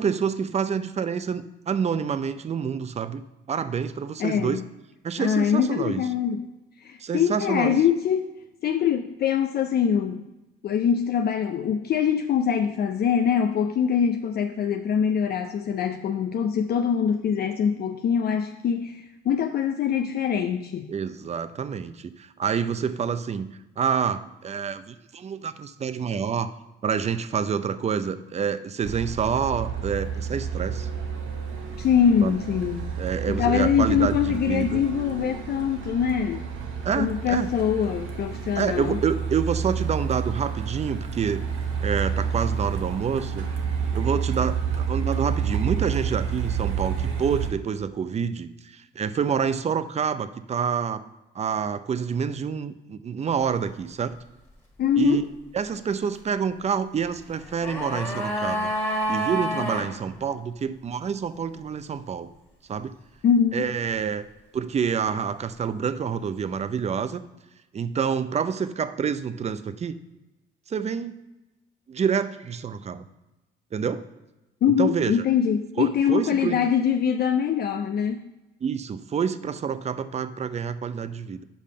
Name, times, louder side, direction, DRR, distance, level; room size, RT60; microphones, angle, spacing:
voice 1, 0.0-4.6 5.0-6.0 7.0-7.8 20.9-23.5 23.8-26.5 26.8-30.9 32.2-32.4 33.0-34.8 36.8-37.5 38.6-41.4 41.8-43.5 43.9-51.0 51.4-54.2 55.0-55.2 55.5-58.7 59.1-62.3 62.7-62.9 63.5-64.3 64.5-67.2 67.7-70.0 70.7-71.1 71.9-73.0 73.7-74.0 74.8-75.1 75.8-76.6 78.6-81.4, right 7 dB, 35° right, 12 dB, 0.4 m, -27 dB
voice 2, 4.2-4.7 5.2-6.4 6.8-8.3 8.6-10.3 10.6-20.9 31.8-32.9 33.3-36.4 37.0-39.0 54.8-55.2 63.2-63.7 74.6-78.3, left 8 dB, 50° left, 6 dB, 0.4 m, -23 dB
Truck, 28.8-47.5, right 6 dB, 85° right, 1.0 m, -30 dB
sound 1, 57.3-59.9 60.2-60.3, equal, 10° left, 1.8 m, -28 dB
5.4 x 5.1 x 5.5 m, 1.0 s
cardioid pair, 90°, 20 cm